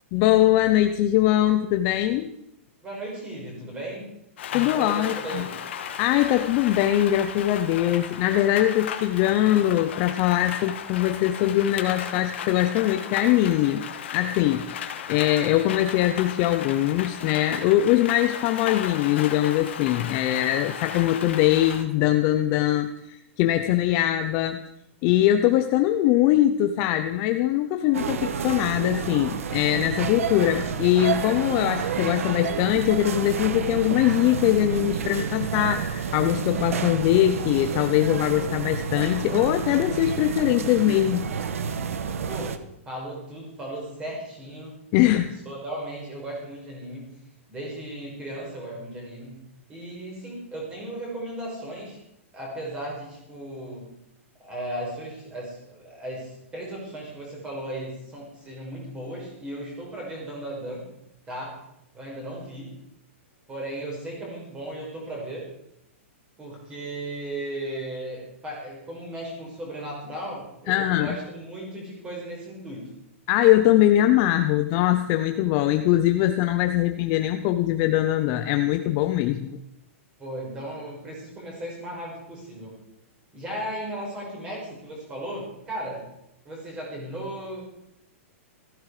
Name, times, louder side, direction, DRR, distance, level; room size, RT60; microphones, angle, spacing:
voice 1, 0.1-2.3 4.5-5.5 6.0-13.8 14.1-24.6 25.0-41.3 44.9-45.3 70.7-71.1 73.3-79.6, left 13 dB, 25° left, 8 dB, 0.7 m, -22 dB
voice 2, 2.8-4.1 4.6-5.5 42.3-42.6 42.9-44.7 45.0-45.2 45.5-47.1 47.5-49.4 49.7-52.0 52.3-53.9 54.4-60.8 61.3-61.5 61.9-62.7 63.5-65.4 66.4-72.9 80.2-82.7 83.3-86.1 86.4-87.8, right 1 dB, 10° right, -2 dB, 5.6 m, -36 dB
Rain, 4.4-21.8, left 8 dB, 55° left, 1.7 m, -35 dB
sound 1, 27.9-42.6, right 7 dB, 80° right, 1.4 m, -30 dB
16.5 x 15.0 x 5.0 m, 0.81 s
hypercardioid pair, 175°, 7 cm